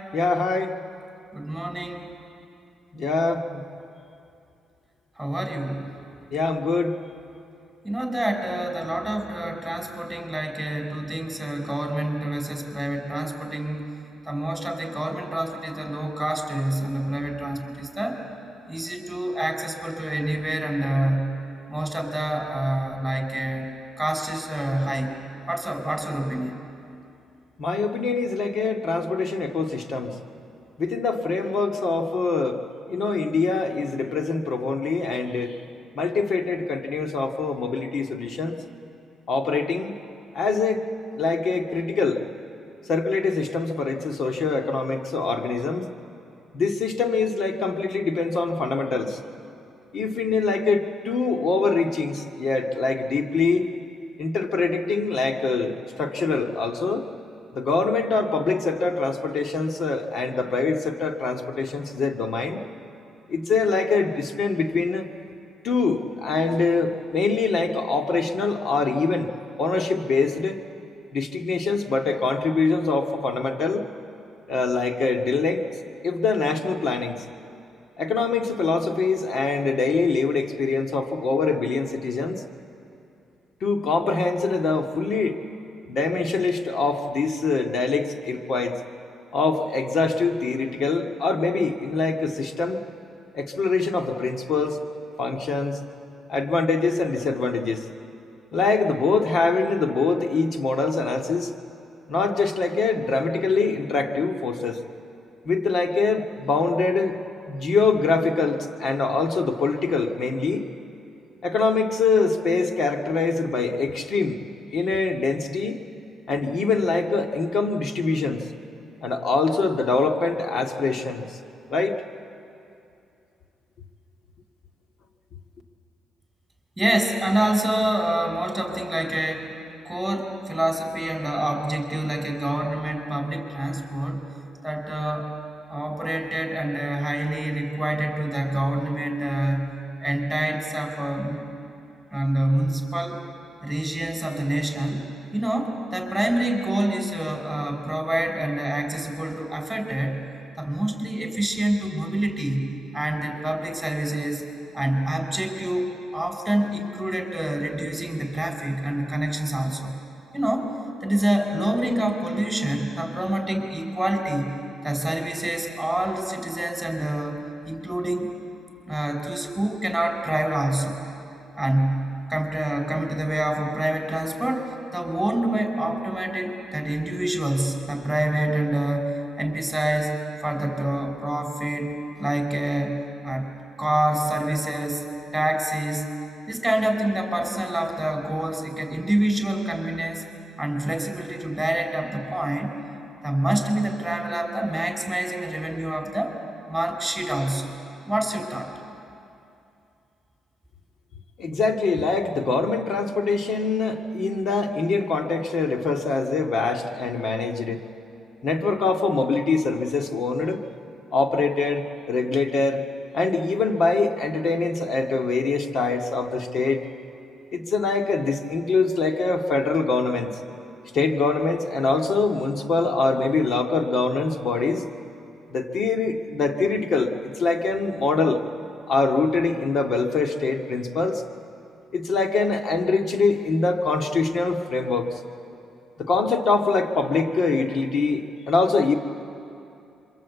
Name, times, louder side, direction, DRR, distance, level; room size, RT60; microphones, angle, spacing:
voice 1, 0.1-0.8 2.9-3.6 6.3-7.0 27.6-30.2 30.8-32.6 32.9-35.6 35.9-38.6 39.3-39.9 40.3-40.8 41.1-42.2 42.9-45.9 46.5-49.2 49.9-53.7 54.2-57.1 57.5-62.7 63.3-65.1 65.6-69.3 69.6-70.6 71.1-73.9 74.5-75.7 76.0-77.2 78.0-82.4 83.6-85.4 85.9-88.8 89.3-92.8 93.3-94.8 95.2-95.8 96.3-97.8 98.5-101.5 102.1-104.8 105.4-107.2 107.5-110.7 111.4-114.4 114.7-115.8 116.3-118.5 119.0-121.4 121.7-122.0 201.4-207.8 208.4-210.6 211.1-212.8 213.1-216.8 217.5-220.4 220.9-224.8 225.5-228.4 228.9-231.2 231.9-235.1 236.0-239.0, left 4 dB, 60° left, 4 dB, 2.0 m, -24 dB
voice 2, 1.3-2.1 5.2-5.9 7.8-13.8 14.3-18.2 18.7-21.4 21.7-23.7 24.0-25.2 25.5-26.6 126.8-129.5 129.9-134.2 134.6-135.3 135.7-139.7 140.0-141.5 142.1-143.2 143.6-150.2 150.6-154.5 154.7-160.0 160.3-160.7 161.0-164.6 164.8-168.3 168.9-171.0 171.6-179.1 179.4-183.5 183.8-185.0 185.3-186.1 186.5-190.3 190.6-192.7 193.2-196.4 196.7-197.7 198.1-198.7, right 1 dB, 5° right, 2 dB, 5.4 m, -26 dB
26.5 x 24.5 x 8.4 m, 2.6 s
cardioid pair, 90°, 0 cm